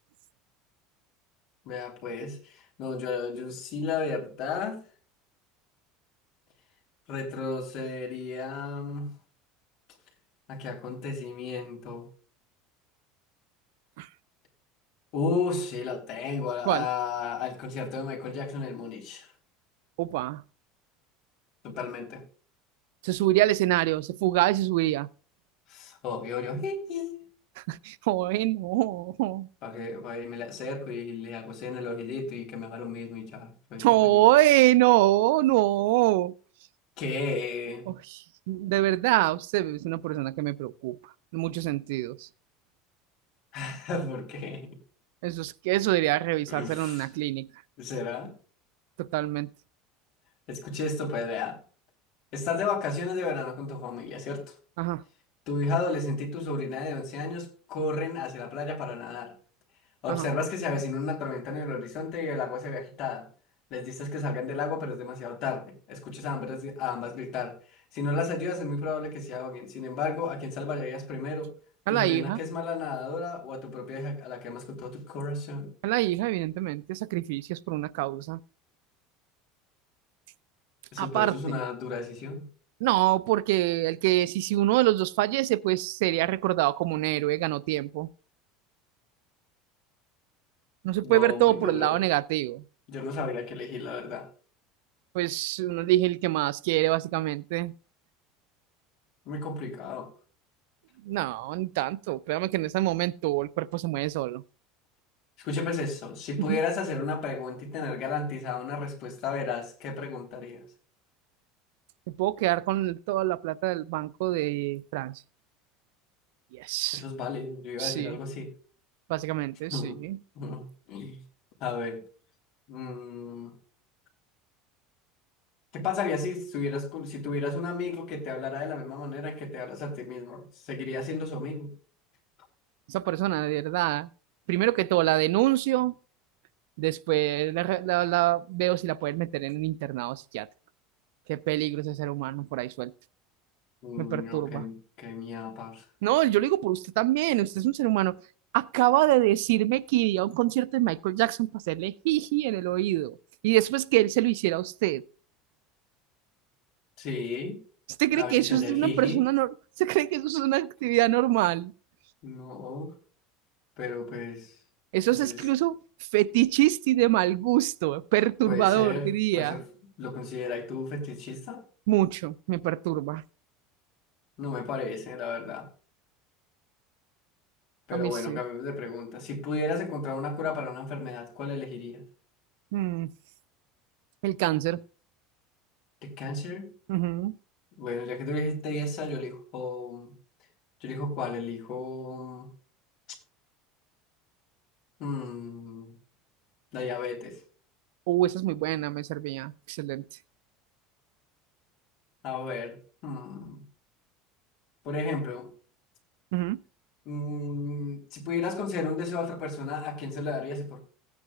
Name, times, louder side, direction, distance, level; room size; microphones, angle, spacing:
voice 1, 1.7-4.8 7.1-9.1 10.5-12.1 15.1-19.3 21.6-22.2 25.7-27.2 29.6-34.3 37.0-37.9 43.5-44.8 46.5-47.1 47.8-48.3 50.5-51.6 52.3-54.5 55.5-59.3 60.0-63.3 63.7-71.5 71.9-75.7 80.9-82.5 91.0-92.0 92.9-94.3 99.3-100.1 105.4-110.6 116.9-118.5 119.7-120.0 120.4-121.2 121.6-122.0 122.7-123.5 125.7-131.7 143.8-145.8 157.0-157.6 158.1-159.2 162.2-162.9 163.8-164.5 165.1-165.4 168.5-169.6 170.0-171.6 174.4-175.7 177.9-182.0 186.0-186.7 187.8-190.1 190.8-192.5 195.0-195.9 196.7-197.4 202.2-202.8 203.0-203.6 204.8-205.5 207.1-210.8, left 4 dB, 45° left, 3.5 m, -33 dB
voice 2, 20.0-20.4 23.0-25.1 27.6-29.5 33.8-36.3 38.1-38.2 38.5-41.0 41.3-42.3 45.2-47.5 49.0-49.5 54.8-55.0 60.1-60.3 71.9-72.4 75.8-78.4 81.0-81.6 82.8-88.1 90.8-92.6 95.1-97.7 101.0-104.4 106.5-106.6 112.2-115.2 116.5-117.0 117.8-118.2 119.1-120.2 132.9-134.1 134.5-135.9 136.8-140.5 141.3-142.9 144.0-144.6 146.0-148.2 148.5-153.2 153.4-155.0 158.0-161.7 164.9-165.8 166.1-169.6 171.9-173.2 177.9-178.4 182.7-183.1 184.2-184.8 186.9-187.3 198.1-200.1 206.3-206.6, right 17 dB, 80° right, 0.4 m, -25 dB
16.5 x 9.3 x 2.3 m
cardioid pair, 170°, 0 cm